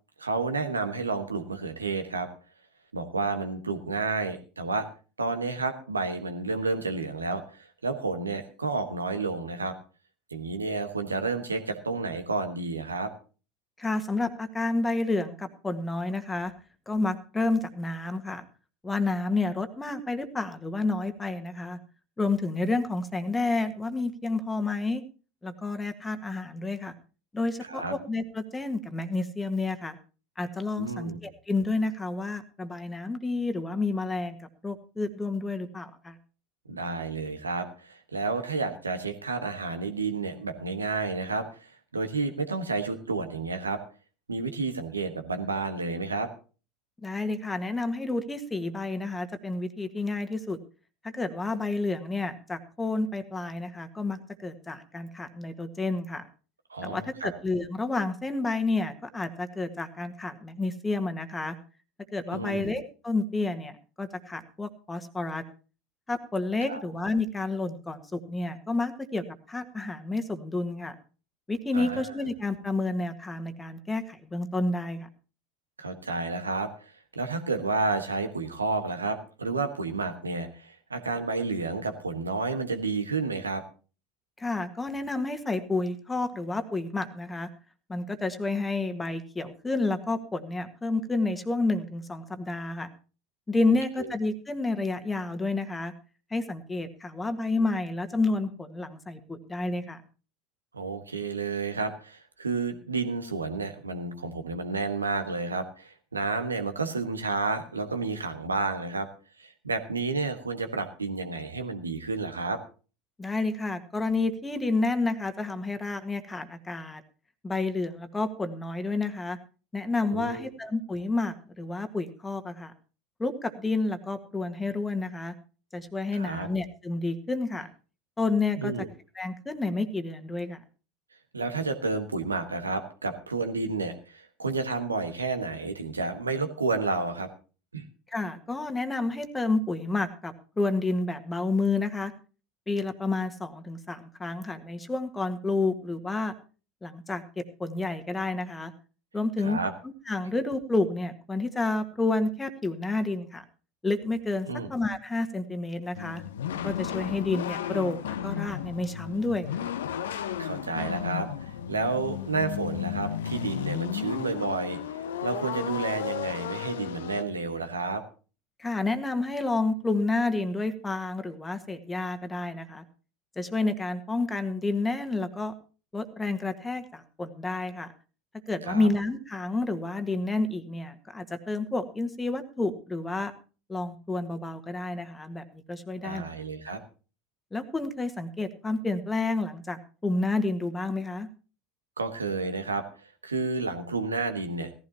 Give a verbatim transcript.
เขาแนะนำให้ลองปลูกมะเขือเทศครับบอกว่ามันปลูกง่ายแต่ว่าตอนนี้ครับใบมันเริ่มเริ่มจะเหลืองแล้วแล้วผลเนี่ยก็ออกน้อยลงนะครับอย่างนี้เนี่ยควรจะเริ่มเช็คจากตรงไหนก่อนดีอะครับค่ะสำหรับอาการใบเหลืองกับผลน้อยนะคะก็มักเริ่มจากน้ำค่ะว่าน้ำเนี่ยลดมากไปหรือเปล่าหรือว่าน้อยไปนะคะรวมถึงในเรื่องของแสงแดดว่ามีเพียงพอไหมแล้วก็แร่ธาตุอาหารด้วยค่ะโดยเฉคพาะพรับวกไนโตรเจนกับแมกนีเซียมเนี่ยค่ะอาจจะลองอืสังม เกตดินด้วยนะคะว่าระบายน้ำดีหรือว่ามีแมลงกับโรคพืชร่วมด้วยหรือเปล่าอะค่ะ ได้เลยครับแล้วถ้าอยากจะเช็คธาตุอาหารในดินเนี่ยแบบง่ายๆนะครับโดยที่ไม่ต้องใช้ชุดตรวจอย่างเงี้ยครับมีวิธีสังเกตแบบบ้านๆเลยไหมครับได้เลยค่ะแนะนำให้ดูที่สีใบนะคะจะเป็นวิธีที่ง่ายที่สุดถ้าเกิดว่าใบเหลืองเนี่ยจากโคนไปปลายนะคะก็มักจะเกิดจากการขาดไนโตรเจนค่ะอ๋อแต่ว่าถ้าครับเกิดเหลืองระหว่างเส้นใบเนี่ยก็อาจจะเกิดจากการขาดแมกนีเซียมอะนะคะถ้าเกิดว่าใบอืมเล็กต้นเตี้ยเนี่ยก็จะขาดพวกฟอสฟอรัสถ้าผลเล็กหรือว่ามีการหล่นก่อนสุกเนี่ยก็มักจะเกี่ยวกับธาตุอาหารไม่สมดุลค่ะวิธีนี้ก็ช่วยอ่าในการประเมินแนวทางในการแก้ไขเบื้องต้นได้ค่ะ เข้าใจแล้วครับแล้วถ้าเกิดว่าใช้ปุ๋ยคอกนะครับหรือว่าปุ๋ยหมักเนี่ยอาการใบเหลืองกับผลน้อยมันจะดีขึ้นไหมครับค่ะก็แนะนำให้ใส่ปุ๋ยคอกหรือว่าปุ๋ยหมักนะคะมันก็จะช่วยให้ใบเขียวขึ้นแล้วก็ผลเนี่ยเพิ่มขึ้นในช่วงหนึ่งถึงสองสองสัปดาห์ค่ะดินเนี่ยก็จะดีขึ้นในระยะยาวด้วยนะคะให้สังเกตค่ะว่าใบใหม่แล้วจำนวนผลหลังใส่ปุ๋ยได้เลยค่ะ โอเคเลยครับคือดินสวนเนี่ยมันของผมเนี่ยมันแน่นมากเลยครับน้ำเนี่ยมันก็ซึมช้าแล้วก็มีขังบ้างนะครับแบบนี้เนี่ยควรจะปรับดินยังไงให้มันดีขึ้นล่ะครับ ได้เลยค่ะกรณีที่ดินแน่นนะคะจะทำให้รากเนี่ยขาดอากาศใบเหลืองแล้วก็ผลน้อยด้วยนะคะแนะอืนำว่าให้มเติมปุ๋ยหมักหรือว่าปุ๋ยคอกอะค่ะคลุกกับดินแล้วก็พรวนให้ร่วนนะคะจะช่วยให้ครับน้ำเนี่ยซึมดีขึ้นค่ะต้นเนี่ยอืมก็จะแข็งแรงขึ้นในไม่กี่เดือนด้วยค่ะ แล้วถ้าจะเติมปุ๋ยหมักนะครับกับพรวนดินเนี่ยควรจะทำบ่อยแค่ไหนถึงจะไม่รบกวนเราอะครับค่ะก็แนะนำให้เติมปุ๋ยหมักกับพรวนดินแบบเบามือนะคะปีละประมาณสองถึงสามครั้งค่ะในช่วงก่อนปลูกหรือว่าหลังจากเก็บผลใหญ่ก็ได้นะคะรวมถึงครับระหว่างฤดูปลูกเนี่ยควรที่จะพรวนแค่ผิวหน้าดินค่ะลึกไม่เกินอืมสักประมาณห้าเซนติเมตรนะคะก็จะช่วยให้ดินเนี่ยโปร่งแล้วก็รากเนี่ยไม่ช้ำด้วย เข้าใจแล้วครับแล้วหน้าฝนนะครับที่ดินเนี่ยมันชื้นบ่อยๆเราควรจะดูแลยังไงไม่ให้ดินมันแน่นเร็วล่ะครับค่ะแนะนำให้ลองคลุมหน้าดินด้วยฟางหรือว่าเศษหญ้าก็ได้นะคะจะช่วยในการป้องกันดินแน่นแล้วก็ลดแรงกระแทกจากฝนได้ค่ะถ้าเกิดว่ามีครับน้ำขังหรือว่าดินแน่นอีกเนี่ยก็อาจจะเติมพวกอินทรีย์วัตถุหรือว่าลองพรวนเบาๆก็ได้นะคะแบบนี้ก็ช่วยได้ได้เหมือนกันเลยครับ แล้วคุณเคยสังเกตความเปลี่ยนแปลงหลังจากคลุมหน้าดินดูบ้างไหมคะ ก็เคยนะครับคือหลังคลุมหน้าดินเนี่ย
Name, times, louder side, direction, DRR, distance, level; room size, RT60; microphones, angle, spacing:
voice 1, 0.2-2.3 2.9-4.9 5.2-9.7 10.3-13.1 27.6-27.9 30.7-31.2 36.7-43.8 44.3-46.3 56.7-57.3 62.3-62.7 66.7-66.8 71.7-72.1 75.8-76.7 77.1-83.6 94.0-94.1 100.7-109.1 109.4-112.6 120.1-120.5 126.1-126.5 128.6-128.9 131.3-137.3 137.7-137.8 149.4-149.7 154.5-154.7 160.4-168.0 178.6-178.9 186.0-186.8 192.0-194.7, right 3 dB, 80° right, 9 dB, 1.4 m, -31 dB
voice 2, 13.8-16.5 16.9-18.4 18.8-21.8 22.2-25.0 25.4-26.9 27.3-30.0 30.4-36.2 47.0-50.6 51.0-56.2 56.8-61.6 62.1-65.4 66.1-70.9 71.5-75.1 84.4-87.5 87.9-92.9 93.5-95.9 96.3-100.0 113.2-117.0 117.4-119.4 119.7-122.7 123.2-125.3 125.7-127.7 128.2-128.7 129.1-130.6 138.1-142.1 142.7-146.3 146.8-148.7 149.1-149.6 149.8-153.4 153.8-156.2 156.6-159.5 168.6-172.8 173.3-175.5 175.9-177.9 178.5-183.3 183.7-186.3 186.7-186.8 187.5-191.3, left 3 dB, 15° left, 8 dB, 1.6 m, -30 dB
sound 1, 155.9-167.2, left 10 dB, 65° left, 0.7 m, -34 dB
17.0 x 15.0 x 2.9 m, 0.35 s
figure-of-eight pair, 70°, 0 cm